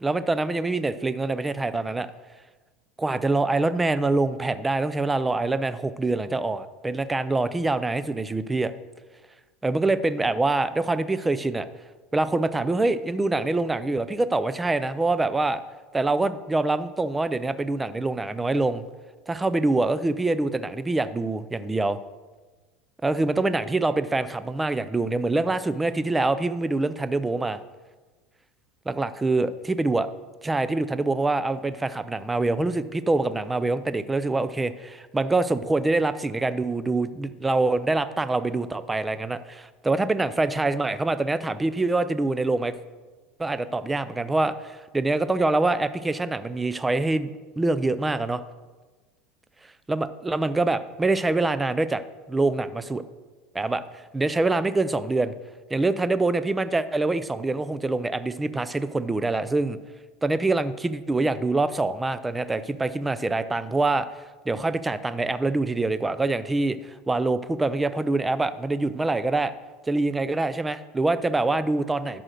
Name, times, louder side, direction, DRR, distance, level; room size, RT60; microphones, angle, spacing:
voice 1, 0.0-2.1 3.0-8.7 9.6-11.7 12.1-15.6 15.9-18.9 19.3-22.0 23.0-27.6 28.9-30.1 30.4-42.7 43.4-47.3 47.6-48.4 49.9-52.0 52.3-53.0 53.5-55.3 55.7-59.8 60.2-69.5 69.9-72.2, right 2 dB, 10° right, 13 dB, 0.3 m, -25 dB
11.0 x 3.8 x 6.4 m, 1.3 s
supercardioid pair, 155°, 0 cm